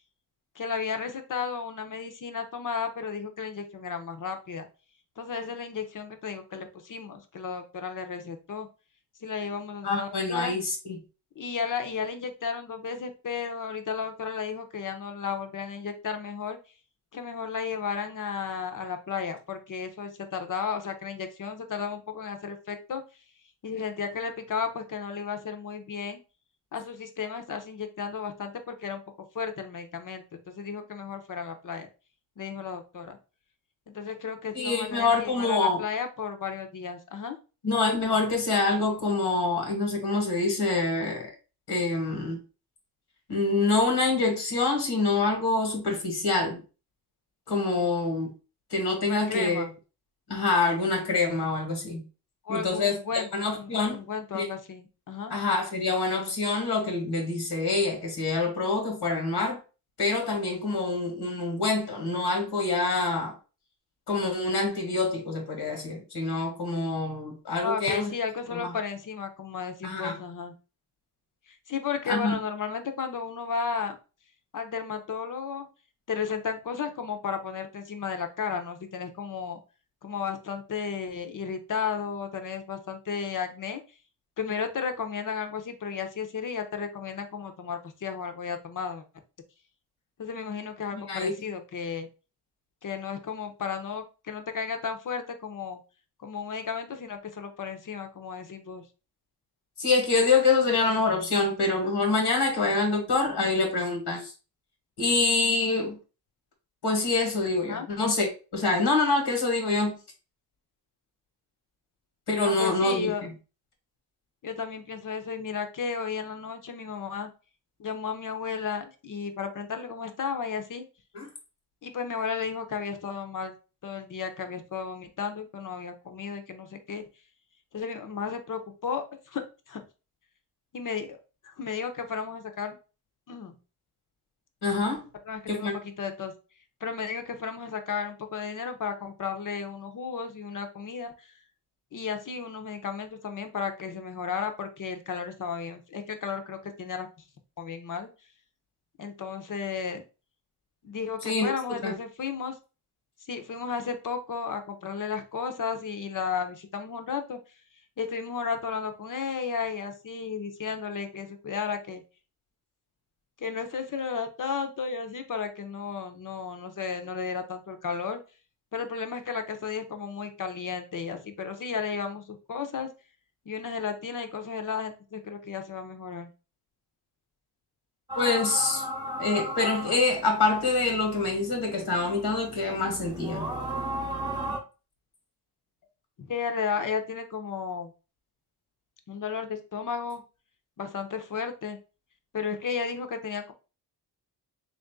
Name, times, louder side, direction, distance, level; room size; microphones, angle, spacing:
voice 1, 0.6-4.7 5.2-8.7 9.2-10.5 11.4-16.6 17.1-23.0 23.6-26.2 26.7-29.0 29.3-31.9 32.4-33.2 33.9-37.4 49.0-49.7 52.4-55.3 67.6-70.5 71.5-74.0 74.5-75.7 76.1-79.6 80.0-83.8 84.4-89.0 90.2-92.1 92.8-95.8 96.2-98.8 107.7-107.9 112.4-113.3 114.4-117.3 117.8-120.9 121.8-123.6 123.8-127.0 127.7-129.8 130.7-131.2 131.4-132.8 133.3-133.6 135.2-136.3 136.8-141.3 141.9-147.1 147.6-148.1 149.0-150.0 150.8-152.6 153.3-157.4 158.0-162.0 163.4-168.2 168.7-172.9 173.5-176.3 186.2-187.9 189.1-190.2 190.8-191.8 192.3-193.5, left 6 dB, 50° left, 0.8 m, -33 dB
voice 2, 9.8-11.0 34.5-35.8 37.6-41.3 41.7-42.4 43.3-46.6 47.5-48.3 48.7-49.6 50.3-52.0 52.5-54.0 54.3-54.5 55.3-59.6 60.0-63.3 64.1-68.1 68.5-68.7 69.8-70.1 72.1-72.3 91.1-91.3 99.8-104.3 105.0-106.0 106.8-110.0 112.3-113.3 121.1-121.3 134.6-135.0 135.5-135.7 151.2-151.5 151.8-151.9 178.1-178.8 179.2-183.5, left 3 dB, 80° left, 1.4 m, -26 dB
sound 1, 178.1-184.6, equal, 10° right, 0.8 m, -35 dB
3.6 x 2.6 x 3.6 m
cardioid pair, 95°, 40 cm